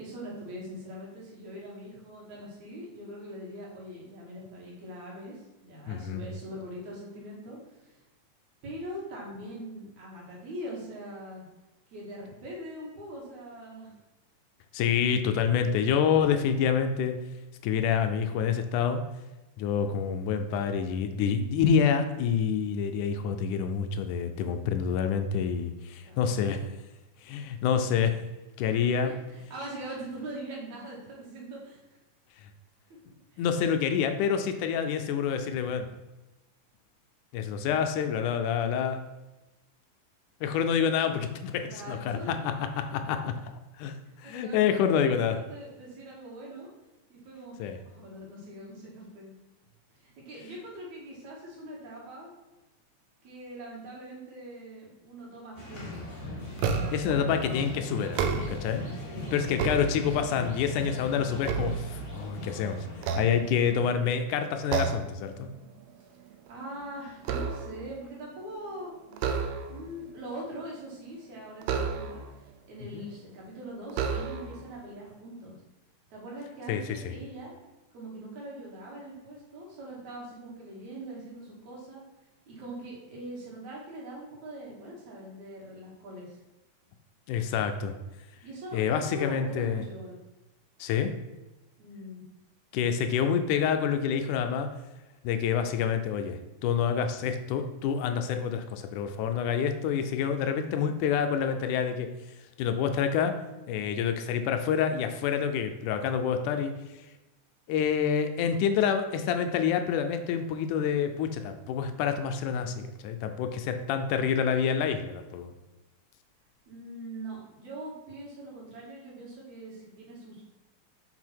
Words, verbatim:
Sobre tu vida, sinceramente, si yo viera a mi hijo tan así, yo creo que le diría, oye, ya mira, está bien que la ames, ya es Ujú. súper es súper bonito el sentimiento, pero también amate a ti, o sea, que te respete un poco, o sea, Sí, totalmente. Yo definitivamente, si que viera a mi hijo en ese estado, yo como un buen padre yi- di- iría y le diría, hijo, te quiero mucho, te, te comprendo totalmente y no claro. sé, no sé qué haría. Ah, básicamente tú no dirías nada, estás diciendo, No sé lo que haría, pero sí estaría bien seguro de decirle, bueno, eso no se hace, bla, bla, bla, bla. Mejor no digo nada porque te puedes claro. enojar. Es que Mejor no digo nada. intentaste decir algo bueno y fue como, Sí. mejor no, no sigo aconsejarte. Es que yo encuentro que quizás es una etapa que lamentablemente uno toma siempre. Es una etapa que tienen que superar, ¿cachai? Pero es que el cabro chico pasan diez años a onda lo superas como, oh, ¿qué hacemos? Ahí hay que tomar me- cartas en el asunto, ¿cierto? Ah, no sé, porque tampoco... mm, lo otro, eso sí, si ahora que mencionas, en el, Ujú. el capítulo dos ellos empiezan a pelear juntos. ¿Te acuerdas que Sí, sí, antes sí. ella como que nunca lo ayudaba en el puesto, solo estaba así como que leyendo, haciendo sus cosas, y como que eh, se notaba que le daba un poco de vergüenza vender las coles? Exacto. Y eso, Eh, eso me gusta mucho básicamente, igual. sí, Mm, que se quedó muy pegada con lo que le dijo la mamá, de que básicamente, oye, tú no hagas esto, tú andas a hacer otras cosas, pero por favor no hagas esto, y se quedó de repente muy pegada con la mentalidad de que yo no puedo estar acá, eh, yo tengo que salir para afuera, y afuera tengo que ir, pero acá no puedo estar, y Eh, entiendo la- esta mentalidad, pero también estoy un poquito de, pucha, tampoco es para tomárselo nada así, ¿cachai? Tampoco es que sea tan terrible la vida en la isla, tampoco. mm, no, yo pienso lo contrario, yo pienso que si tiene sus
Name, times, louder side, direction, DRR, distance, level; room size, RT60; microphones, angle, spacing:
voice 1, 0.0-8.0 8.6-11.5 11.9-13.9 26.1-26.4 29.0-32.0 33.3-33.5 37.5-37.8 41.7-42.3 44.2-46.7 47.1-47.5 47.9-49.3 50.0-52.3 53.2-56.0 56.6-57.8 59.0-59.7 66.5-68.9 69.7-72.2 72.7-75.5 76.1-77.5 77.9-82.0 82.5-86.4 88.4-90.2 91.8-92.2 116.7-120.4, right 1 dB, 65° right, -3 dB, 3.1 m, -42 dB
voice 2, 5.9-6.2 14.7-17.1 17.6-19.0 19.6-26.6 27.2-28.2 28.6-29.1 33.4-35.9 37.3-39.0 40.4-43.5 43.8-45.4 47.6-47.8 56.6-58.8 59.3-62.8 63.1-65.5 72.9-73.1 76.7-77.2 87.3-87.9 88.7-89.8 90.8-91.1 92.7-94.7 95.2-102.1 102.6-103.4 103.7-106.7 107.7-115.5, left 7 dB, 80° left, 7 dB, 2.1 m, -27 dB
sound 1, 55.6-64.0, left 1 dB, 40° left, 0.8 m, -39 dB
sound 2, 56.6-57.2 58.0-58.8 59.3-60.4 60.9-62.4 63.0-63.9 64.7-65.2 65.6-65.8 66.2-67.9 69.1-69.9 71.6-72.4 73.2-73.3 73.9-74.7, right 6 dB, 80° right, 1.5 m, -31 dB
6.1 x 5.6 x 4.5 m, 1.0 s
omnidirectional pair, 3.6 m